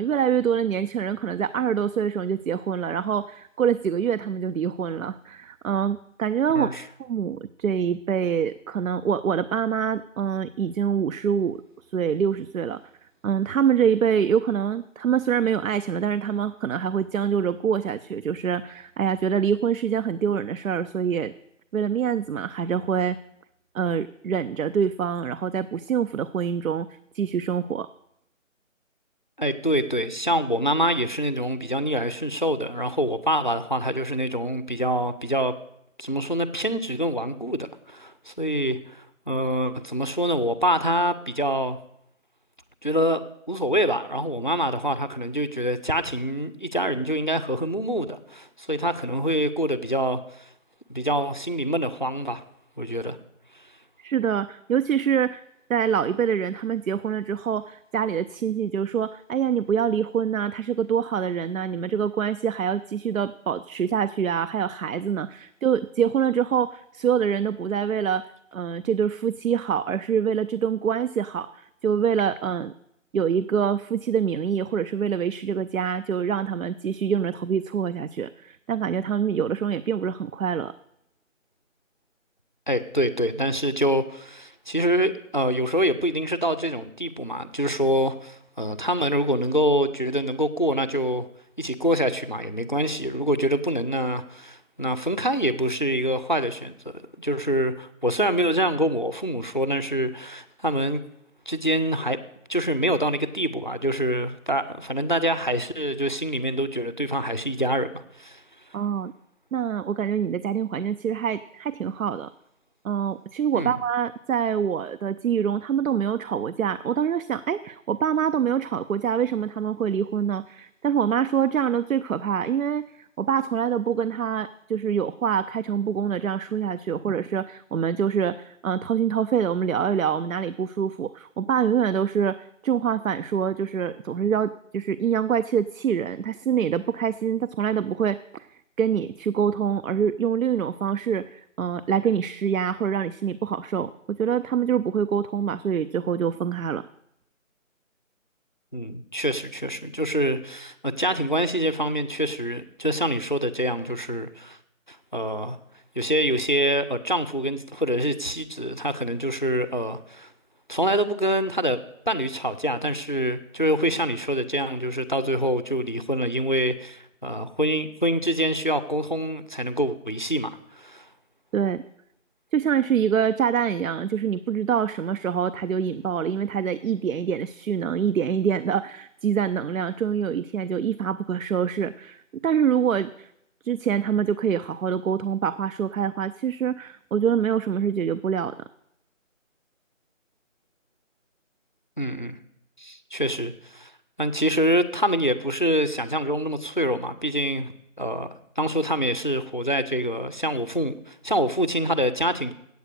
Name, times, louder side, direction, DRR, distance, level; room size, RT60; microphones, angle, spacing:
voice 1, 0.0-6.7 7.0-11.6 11.9-12.8 13.2-21.3 21.7-23.2 23.7-26.9 27.1-27.9 54.0-55.4 55.7-72.7 73.1-80.7 108.7-109.1 109.5-112.3 112.8-122.9 123.2-146.9 171.5-171.8 172.5-183.3 183.6-188.5, right 8 dB, 80° right, 12 dB, 0.5 m, -25 dB
voice 2, 29.4-35.5 36.0-41.8 42.8-43.2 43.5-50.2 50.9-52.4 52.8-53.2 82.7-91.3 91.6-96.7 97.2-101.0 101.5-102.2 102.5-107.9 108.2-108.4 113.5-113.8 148.7-154.6 154.9-155.6 156.0-160.3 160.7-161.8 162.1-170.5 170.8-171.1 192.0-192.4 192.8-193.9 194.2-197.7 198.0-198.3 198.6-202.5, equal, 40° left, 10 dB, 0.4 m, -25 dB
8.3 x 8.1 x 6.5 m, 0.77 s
figure-of-eight pair, 170°, 40 cm